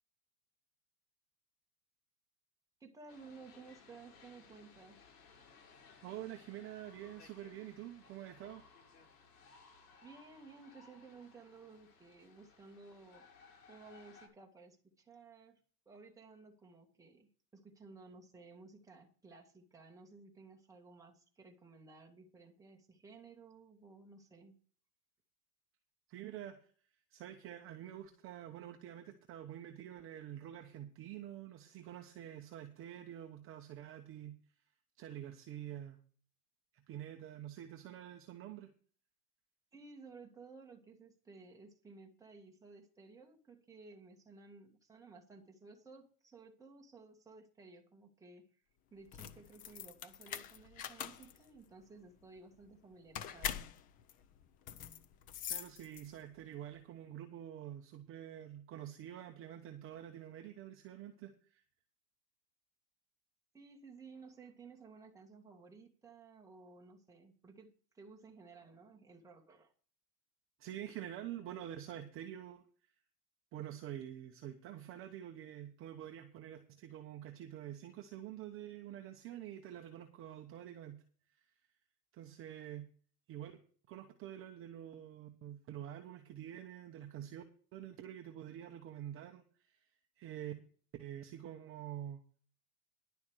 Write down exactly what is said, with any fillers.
¿Qué tal, Bruno? ¿Cómo estás? ¿Qué me cuentas? Hola Jimena, bien, súper bien. ¿Y tú? ¿Cómo has estado? Bien, bien. Recientemente ando de que buscando nueva música para escuchar. Ahorita ando como que escuchando, no sé, música clásica. No sé si tengas algo más que recomendar diferente a ese género o no sé. Sí, mira, sabes que a mí me gusta, bueno, últimamente he estado muy metido en el rock argentino. No sé si conoces Soda Stereo, Gustavo Cerati, Charly García, Spinetta. No sé si te suenan esos nombres. Sí, sobre todo lo que es este Spinetta y Soda Stereo, creo que me suenan, suenan bastante, sobre, so- sobre todo So- Soda Stereo, como que de chica creo que mi papá solía poner esa música, entonces estoy bastante familiarizada. Claro, sí, Soda Stereo igual es como un grupo súper conocido ampliamente en toda Latinoamérica principalmente. Sí, sí, sí, no sé, ¿tienes alguna canción favorita o no sé, porque te gusta en general, ¿no? El rock. Sí, en general, bueno, de Soda Stereo. Bueno, soy, soy tan fanático que tú me podrías poner así como un cachito de cinco segundos de una canción y te la reconozco automáticamente. Entonces, igual conozco todo de, lo- de, los de los álbumes que tienen, de las canciones, creo que te podría recomendar, eh, así como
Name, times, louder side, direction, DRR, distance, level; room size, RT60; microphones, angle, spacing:
voice 1, 2.8-5.0 10.0-13.3 13.7-15.6 15.9-24.6 39.7-48.5 48.9-53.7 63.5-69.7, right 4 dB, 5° right, 1 dB, 1.7 m, -56 dB
sound 1, 3.1-14.3, left 5 dB, 75° left, 6.7 m, -61 dB
voice 2, 6.0-8.6 26.1-26.6 27.1-34.4 35.0-36.0 36.9-38.7 55.5-61.6 70.6-72.6 73.5-81.0 82.1-82.9 83.3-83.5 83.9-87.4 87.7-89.9 90.2-90.5 91.0-92.2, right 11 dB, 25° right, 5 dB, 1.0 m, -47 dB
sound 2, 49.0-56.4, left 10 dB, 20° left, 0.4 m, -44 dB
11.0 x 7.1 x 6.3 m, 0.44 s
supercardioid pair, 145°, 47 cm